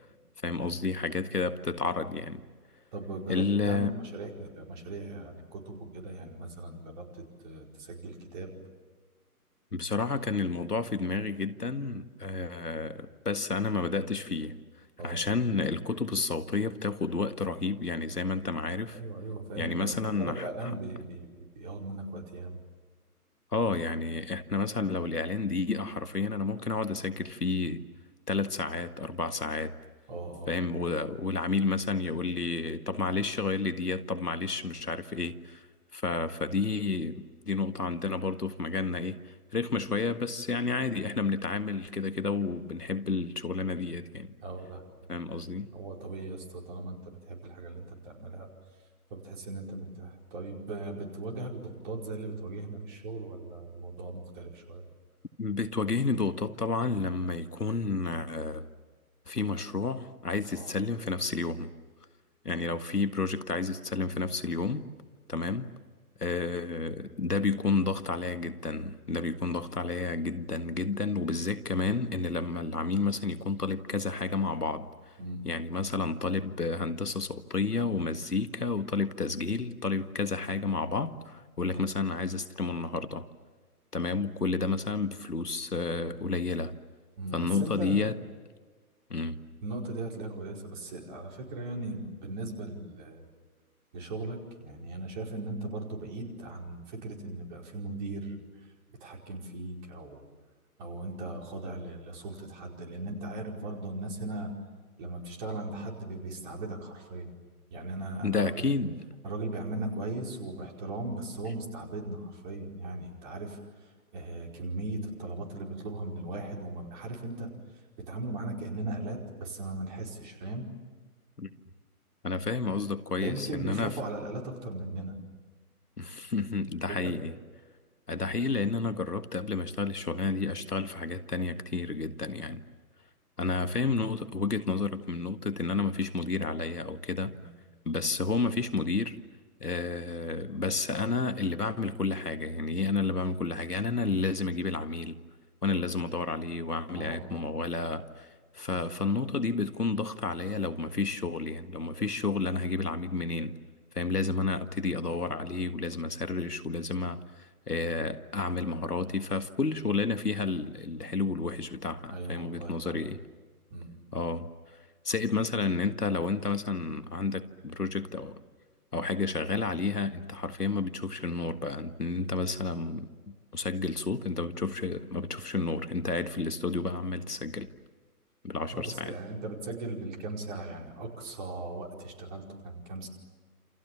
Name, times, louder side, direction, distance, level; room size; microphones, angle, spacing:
voice 1, 0.4-2.4 3.3-4.0 9.7-14.6 15.0-19.0 19.6-20.7 23.5-27.8 28.3-29.7 30.5-35.6 35.9-44.3 45.1-45.7 55.4-58.7 59.3-61.7 62.5-64.9 65.3-65.7 66.2-74.9 75.4-83.2 83.9-86.7 87.3-88.2 89.1-89.4 108.2-109.0 121.4-121.5 122.2-123.9 126.0-127.4 128.1-132.6 133.4-137.3 137.9-139.2 139.6-145.2 145.6-148.3 148.5-153.5 153.9-163.2 164.1-164.5 165.1-168.4 168.9-177.7 178.4-179.1, left 4 dB, 80° left, 1.9 m, -31 dB
voice 2, 2.9-8.5 15.0-15.2 18.9-22.6 30.1-30.9 44.4-45.1 45.7-48.5 49.1-54.8 60.5-60.7 75.2-75.4 87.2-88.1 89.6-93.2 93.9-98.7 99.0-100.2 100.8-104.5 105.0-107.3 107.7-108.7 109.2-117.5 118.0-120.7 123.2-125.1 126.9-127.1 137.3-137.5 146.9-147.7 162.1-162.9 163.7-164.0 178.7-183.1, right 2 dB, 30° right, 5.0 m, -38 dB
28.5 x 27.5 x 7.4 m
figure-of-eight pair, 140°, 46 cm